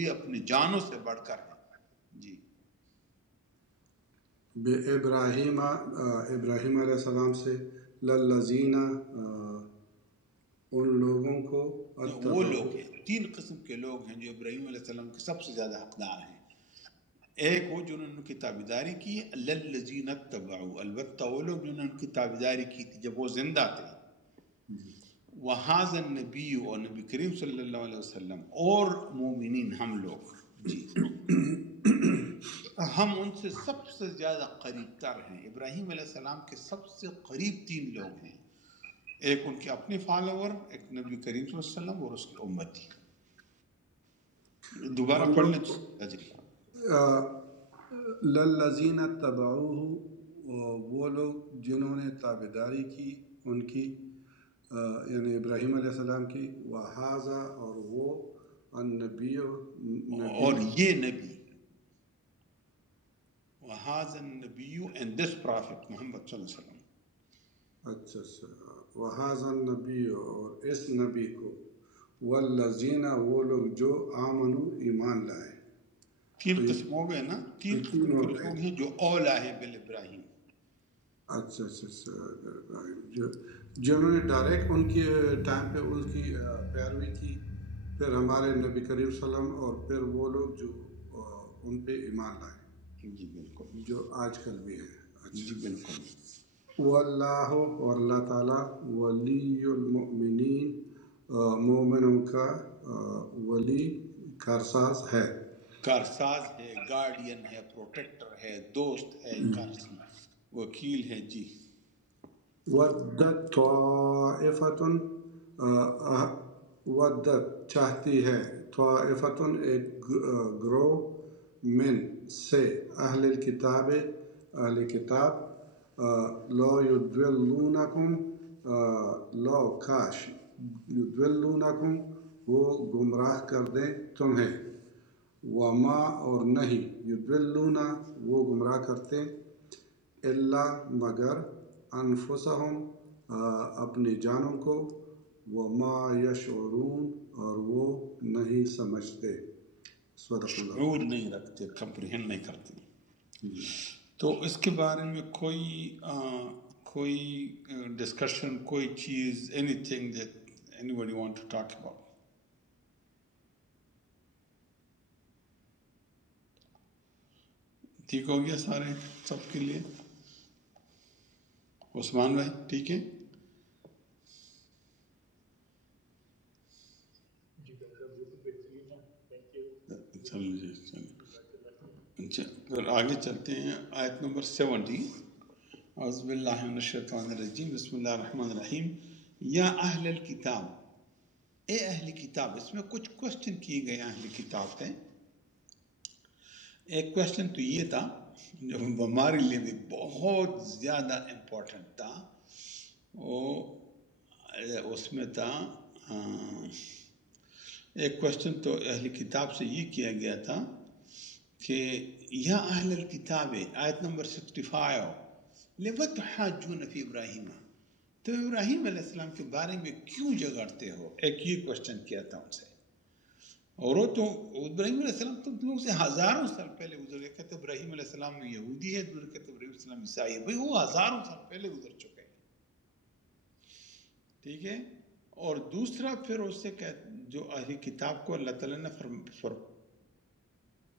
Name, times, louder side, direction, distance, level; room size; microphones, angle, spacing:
voice 1, 0.0-1.4 2.1-2.4 12.0-16.4 16.7-16.9 17.4-23.9 25.3-30.8 32.8-38.4 39.2-43.0 44.7-46.3 60.1-61.4 63.6-66.8 76.4-78.1 78.4-80.2 93.0-93.7 95.3-96.4 105.8-109.7 110.1-110.3 110.5-111.6 150.5-152.8 153.5-156.5 156.9-160.3 160.7-162.0 168.1-170.4 171.9-173.0 174.3-174.5 179.9-180.0 180.2-181.4 182.2-185.2 185.7-190.7 191.7-194.9 196.4-202.2 202.5-203.6 204.4-205.7 206.0-207.1 207.5-210.7 211.1-212.0 212.3-215.1 215.8-217.6 218.2-222.6 223.4-232.1 233.7-234.0 234.4-234.8 235.4-239.6, right 3 dB, 35° right, 1.1 m, -34 dB
voice 2, 4.5-7.7 8.0-9.7 10.7-12.6 24.7-24.9 30.6-32.6 33.5-33.6 35.9-36.0 44.6-44.8 45.1-45.5 46.7-47.4 47.8-53.1 53.4-53.9 54.7-58.2 58.7-60.6 67.8-71.6 72.2-75.5 76.6-76.8 77.7-78.5 81.3-83.4 83.8-87.4 88.0-92.5 93.7-94.9 95.2-95.5 95.9-96.0 96.8-100.8 101.3-105.4 106.8-106.9 107.9-108.1 109.3-109.6 112.7-115.1 115.6-116.4 116.9-121.1 121.6-124.1 124.5-125.5 126.0-128.3 128.6-132.1 132.5-134.6 135.4-139.3 140.2-141.5 141.9-142.9 143.3-144.9 145.5-149.4 150.2-150.8 153.4-153.7, right 3 dB, 85° right, 1.1 m, -29 dB
sound 1, 83.5-94.5 94.8-94.9, left 1 dB, 90° left, 1.0 m, -39 dB
voice 3, 177.6-179.0 179.3-179.7 180.1-180.3 181.2-182.0, right 3 dB, 55° right, 1.5 m, -49 dB
16.0 x 10.0 x 7.4 m
head